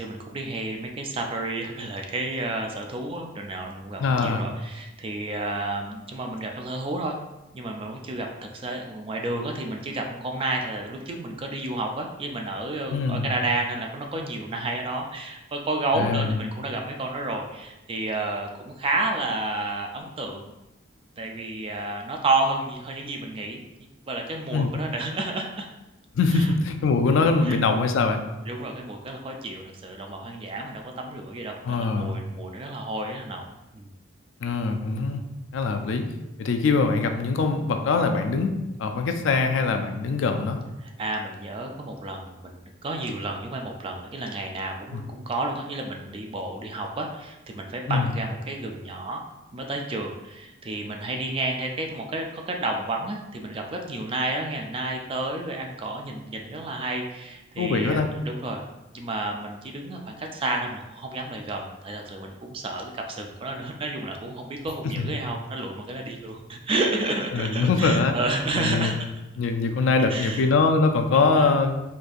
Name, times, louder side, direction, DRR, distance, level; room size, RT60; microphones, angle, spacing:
voice 1, 0.0-7.2 7.5-20.5 21.2-23.6 24.1-25.7 26.3-26.5 27.4-27.6 28.5-33.5 33.7-33.9 35.1-35.2 40.8-49.2 49.5-58.6 58.9-69.0 70.1-70.5 71.1-71.5, right 2 dB, 25° right, 2 dB, 0.3 m, -31 dB
voice 2, 4.0-4.4 12.9-13.3 15.9-16.4 24.5-24.7 26.1-28.2 31.6-32.1 34.4-35.2 35.5-36.1 36.4-38.5 38.8-40.6 44.9-45.0 47.9-48.1 57.6-58.1 65.0-65.1 67.3-68.1 68.5-68.9 69.4-71.7, left 4 dB, 70° left, 6 dB, 0.3 m, -23 dB
3.8 x 2.5 x 2.5 m, 0.99 s
head